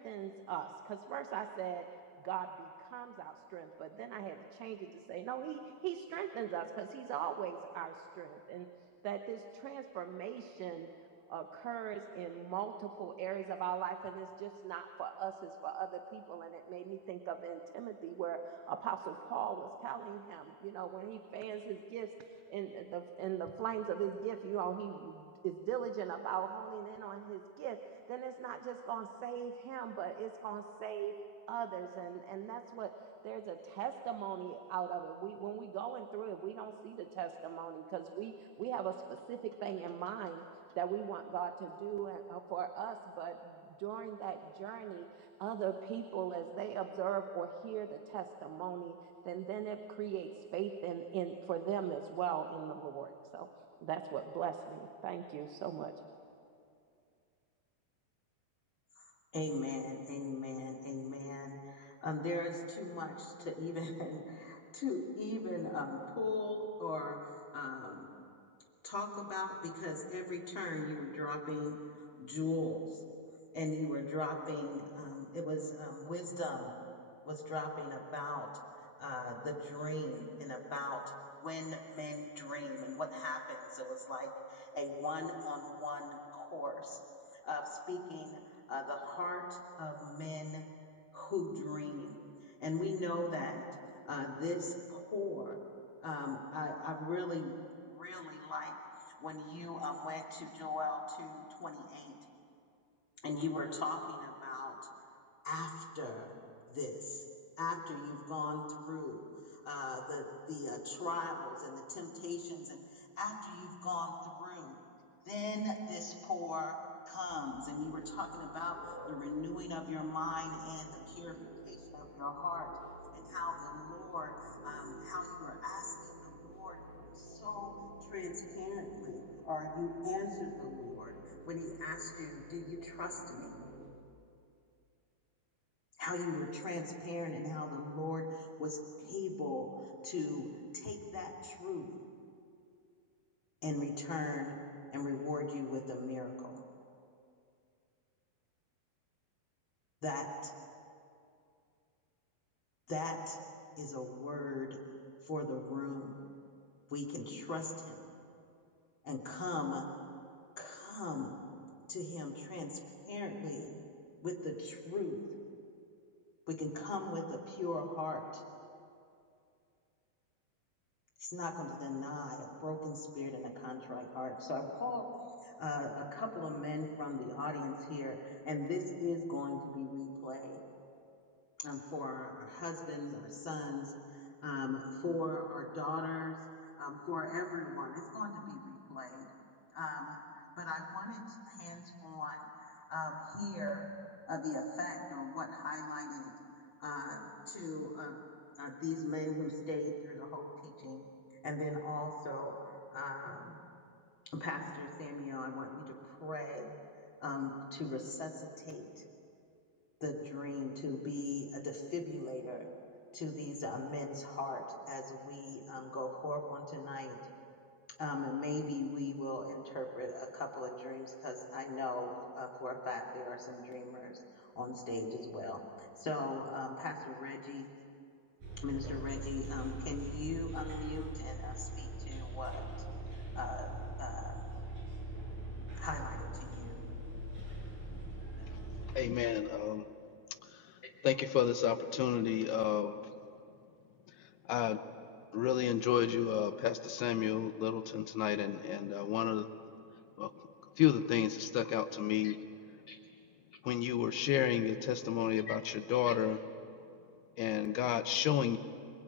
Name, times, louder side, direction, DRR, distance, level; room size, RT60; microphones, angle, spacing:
voice 1, 0.0-1.9 2.2-8.7 9.0-10.9 11.3-27.8 28.1-31.2 31.5-32.9 33.2-40.4 40.8-49.0 49.2-53.5 53.8-55.9, right 10 dB, 90° right, 6 dB, 3.3 m, -40 dB
voice 2, 59.0-68.1 68.8-73.0 73.5-76.7 77.2-78.5 78.8-81.0 81.4-87.0 87.3-88.4 88.7-89.4 89.8-90.6 91.1-92.2 92.6-93.6 94.0-95.6 96.0-97.5 97.9-98.7 99.2-102.1 103.2-104.8 105.4-106.3 106.7-107.2 107.6-114.8 115.2-116.8 117.1-121.3 121.7-122.7 123.1-124.3 124.6-126.8 127.2-127.7 128.1-131.1 131.4-133.6 136.0-140.5 140.7-141.9 143.6-144.6 144.9-146.6 150.0-150.5 152.9-153.4 153.8-154.8 155.2-156.2 156.9-158.1 159.0-159.9 160.6-161.4 161.9-162.8 163.1-163.7 164.2-165.2 166.5-168.4 171.2-175.1 175.4-180.6 181.6-186.4 186.6-189.3 189.7-191.2 191.5-193.9 194.3-196.3 196.8-198.2 198.6-201.0 201.4-203.5 204.3-206.7 207.2-208.9 210.0-212.7 213.1-217.2 218.0-227.7 228.6-232.6 233.1-233.7 234.0-234.4 235.8-236.8 252.9-253.0 256.0-256.1, left 2 dB, 35° left, 0 dB, 2.7 m, -40 dB
sound 1, 117.3-133.9, right 1 dB, 70° right, 6.6 m, -52 dB
Bus, 228.4-239.0, right 1 dB, 50° right, 8.7 m, -42 dB
voice 3, 238.9-239.8 241.0-243.0 244.5-244.8 245.3-249.5 250.2-250.3 250.8-252.4 253.6-256.4 257.4-258.6, left 11 dB, 75° left, 10 dB, 2.8 m, -31 dB
29.0 x 23.0 x 8.7 m, 2.5 s
omnidirectional pair, 4.9 m